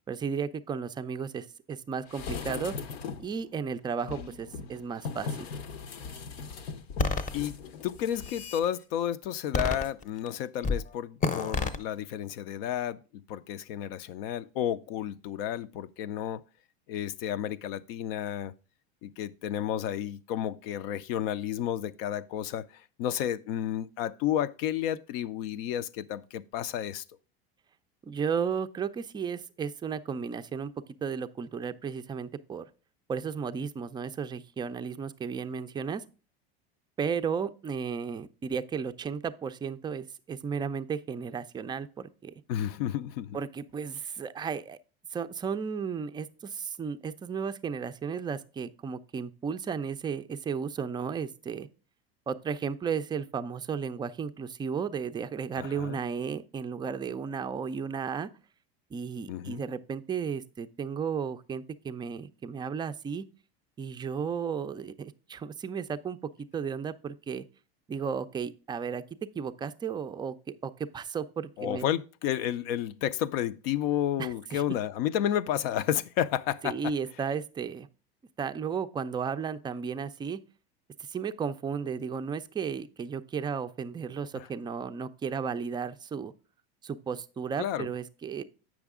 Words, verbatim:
Pero sí diría que con los amigos es es más complicado, y en el trabajo, pues, es es más fácil. ¿Y tú crees que todas todo esto se da, no sé, tal vez por por la diferencia de edad, porque es generacional o cultural? ¿Por qué no, este, América Latina? Y que tenemos ahí como que regionalismos de cada cosa. No sé, mm, ¿a tú a qué le atribuirías que ta que pasa esto? Yo creo que sí es es una combinación un poquito de lo cultural, precisamente por por esos modismos, ¿no? Esos regionalismos que bien mencionas, pero, eh, diría que el ochenta por ciento es es meramente generacional, porque porque, pues, hay son son estos estas nuevas generaciones las que como que impulsan ese ese uso, ¿no? Este, otro ejemplo es el famoso lenguaje inclusivo de de agregarle Ajá. una e en lugar de una o y una a, y y Ujú. de repente, este, tengo gente que me que me habla así, y yo, eh, yo sí me saco un poquito de onda porque digo: "Okey, a ver, ¿aquí te equivocaste o o qué o qué pasó?". Porque O me fue el que el el texto predictivo, ¿qué Sí. onda? A mí también me pasa. Sí, está, este, está luego cuando hablan también así, este, sí me confunde, digo, no es que que yo quiera ofenderlos o que no no quiera validar su su postura, pero Claro. es que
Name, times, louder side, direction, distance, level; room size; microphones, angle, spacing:
voice 1, 0.1-2.7 3.2-5.5 28.0-30.7 31.0-32.6 33.1-36.0 37.0-42.3 43.3-44.8 45.1-51.7 52.3-58.3 58.9-63.2 63.8-66.2 66.5-67.4 67.9-69.0 69.3-70.3 70.6-71.8 74.2-74.6 76.6-77.9 78.4-80.4 81.1-86.3 86.8-88.4, right 6 dB, 15° right, 0.3 m, -34 dB
sound 1, 2.1-3.4 4.0-8.5 8.8-8.9, left 5 dB, 85° left, 0.9 m, -39 dB
sound 2, 7.0-7.3 8.0-8.6 9.5-10.3 10.6-10.8 11.2-11.8, left 4 dB, 25° left, 0.7 m, -29 dB
voice 2, 7.8-13.0 13.3-16.4 16.9-18.5 19.0-22.7 23.0-27.0 42.5-43.4 55.6-56.0 59.3-59.6 71.6-76.8 84.3-84.5 87.6-87.9, left 10 dB, 70° left, 0.5 m, -31 dB
8.0 x 6.1 x 3.6 m
supercardioid pair, 110°, 31 cm